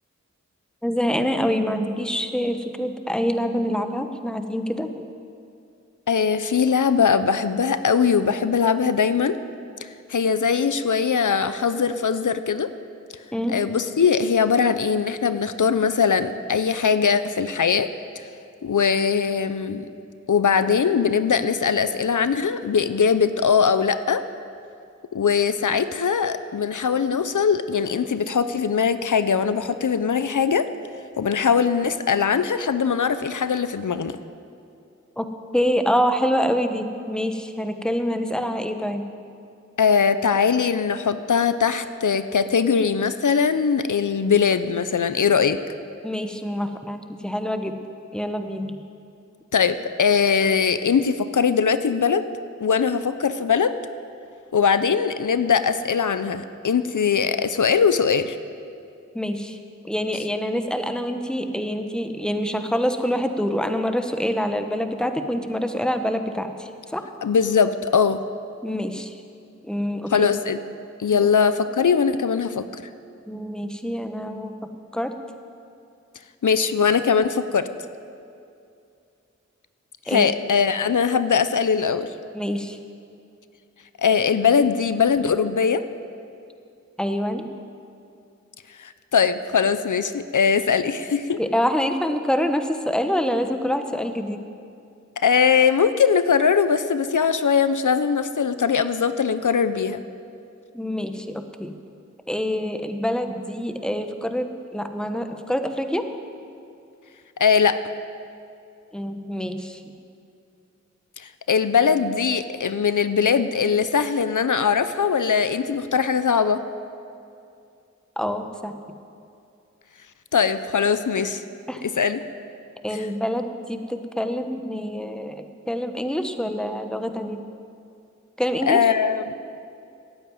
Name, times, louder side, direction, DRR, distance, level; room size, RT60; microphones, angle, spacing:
voice 1, 0.8-5.0 13.3-13.5 35.2-35.3 35.5-39.0 46.0-47.7 48.1-48.8 59.1-59.6 59.8-67.0 68.6-69.1 69.6-70.3 71.1-71.3 73.3-74.5 74.9-75.1 80.1-80.3 82.3-82.8 87.0-87.5 91.4-94.4 100.7-101.7 102.3-106.0 108.9-109.9 118.2-118.7 121.7-121.8 122.8-127.4 128.4-128.8, equal, 5° left, 7 dB, 1.0 m, -26 dB
voice 2, 6.1-9.4 10.1-12.7 13.5-17.9 18.6-19.9 20.3-24.2 25.1-30.7 31.2-34.2 39.8-45.6 49.5-52.3 52.6-53.8 54.5-58.4 67.2-68.2 70.1-70.6 71.0-72.8 76.4-77.7 80.1-82.1 84.0-85.8 88.8-91.4 95.2-100.0 107.4-107.8 111.2-116.6 120.3-121.4 122.0-122.2 128.7-129.2, left 6 dB, 85° left, 12 dB, 0.6 m, -21 dB
14.0 x 8.8 x 9.2 m, 2.5 s
wide cardioid pair, 45°, 30 cm